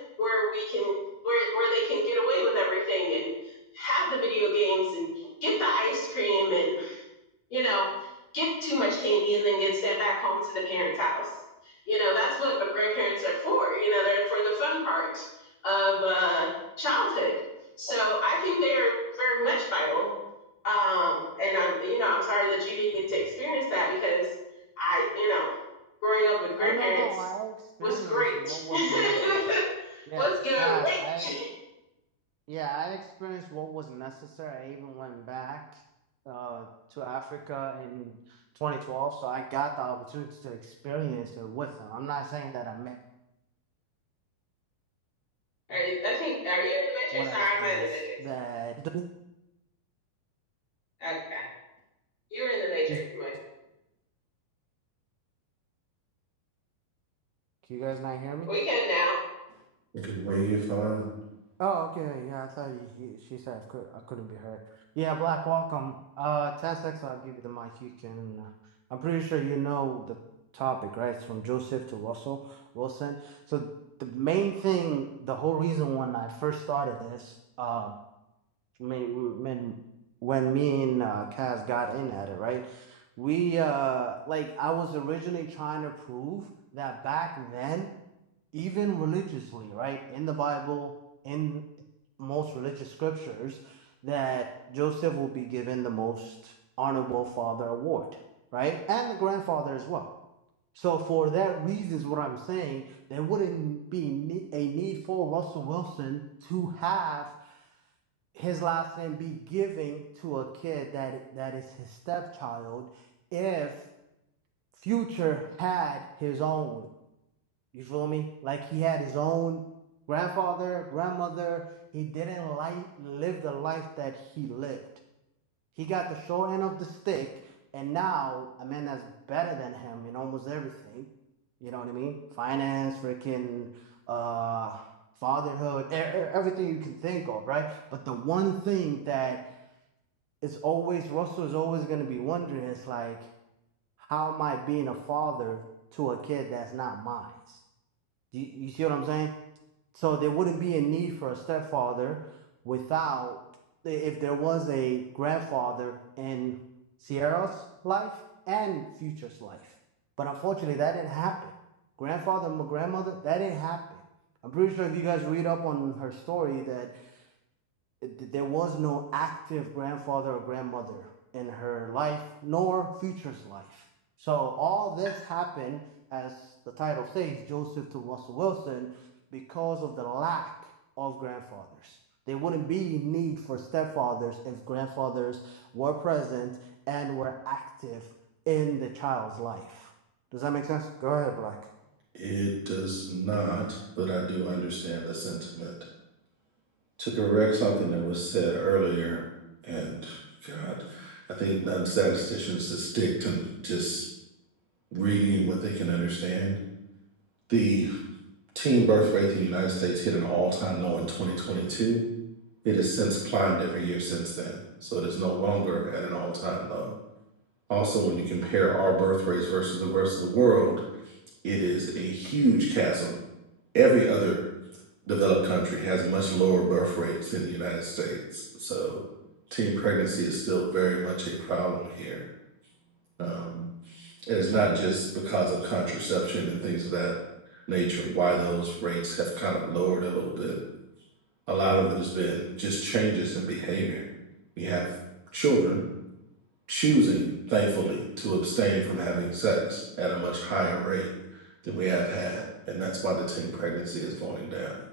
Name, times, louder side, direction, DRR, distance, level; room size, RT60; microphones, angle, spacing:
voice 1, 0.2-1.0 1.2-7.0 7.5-7.9 8.3-11.2 11.9-15.2 15.6-17.3 17.8-20.1 20.6-24.2 24.8-25.5 26.0-27.0 27.8-31.5 45.7-48.2 51.0-51.4 52.3-53.3 58.5-59.1, equal, 45° left, -8 dB, 5.1 m, -27 dB
voice 2, 26.6-29.1 30.1-31.3 32.5-35.8 36.3-43.0 47.1-49.1 52.9-53.0 57.7-58.5 61.6-64.6 65.0-68.5 68.9-70.2 70.5-73.7 74.0-77.9 78.8-79.8 80.2-86.5 86.7-87.9 88.5-90.9 91.3-91.6 92.2-98.2 98.5-100.1 100.8-107.6 108.4-113.9 114.8-116.9 117.7-119.6 120.1-121.6 121.9-124.8 125.8-131.1 131.6-134.9 135.2-139.4 140.4-143.3 144.1-145.6 145.9-147.6 148.3-149.3 149.9-152.2 152.7-153.4 153.8-156.6 157.0-158.2 158.5-159.7 160.2-161.5 162.0-164.0 164.4-167.2 168.0-173.9 174.2-175.8 176.1-180.7 181.0-182.0 182.3-188.1 188.5-189.9 190.3-191.6, right 9 dB, 90° right, 5 dB, 1.8 m, -31 dB
voice 3, 59.9-61.1 192.1-195.7 197.0-199.2 199.6-204.1 204.9-206.6 207.5-208.0 208.6-212.1 212.7-214.6 214.8-217.0 217.7-220.8 221.4-223.1 223.7-224.4 225.1-229.0 229.5-232.2 233.2-237.1 237.7-240.5 241.5-244.1 244.6-244.9 245.3-245.8 246.7-251.1 251.6-254.8, right 4 dB, 60° right, -3 dB, 2.1 m, -27 dB
10.5 x 8.9 x 3.4 m, 0.91 s
omnidirectional pair, 4.2 m